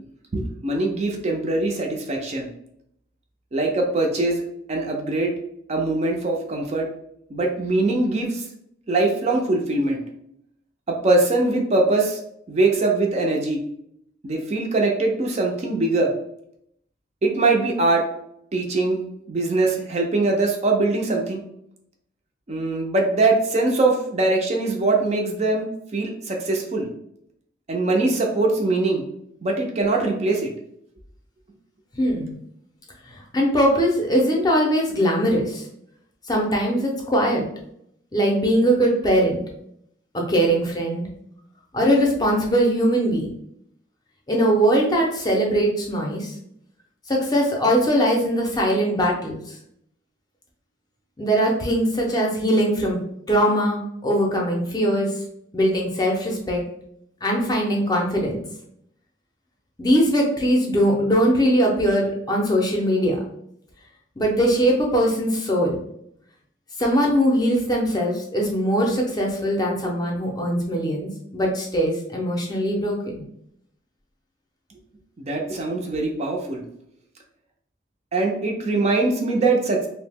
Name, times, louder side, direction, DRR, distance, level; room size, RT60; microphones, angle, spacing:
voice 1, 0.3-2.5 3.5-4.4 4.7-5.3 5.7-6.9 7.3-8.4 8.9-10.0 10.9-12.2 12.5-13.6 14.2-16.1 17.2-18.0 18.5-19.0 19.3-21.4 22.5-25.7 25.9-26.9 27.7-29.0 29.4-30.5 75.2-76.6 78.1-79.9, right 2 dB, 35° right, 1 dB, 0.4 m, -22 dB
voice 2, 31.9-32.4 33.1-35.7 36.3-37.5 38.1-39.4 40.1-41.1 41.7-43.3 44.3-46.4 47.1-49.6 51.2-53.0 53.3-55.1 55.5-56.6 57.2-58.4 59.8-63.2 64.2-65.8 66.8-73.2, equal, 20° left, -1 dB, 0.5 m, -21 dB
2.7 x 2.0 x 3.3 m, 0.72 s
head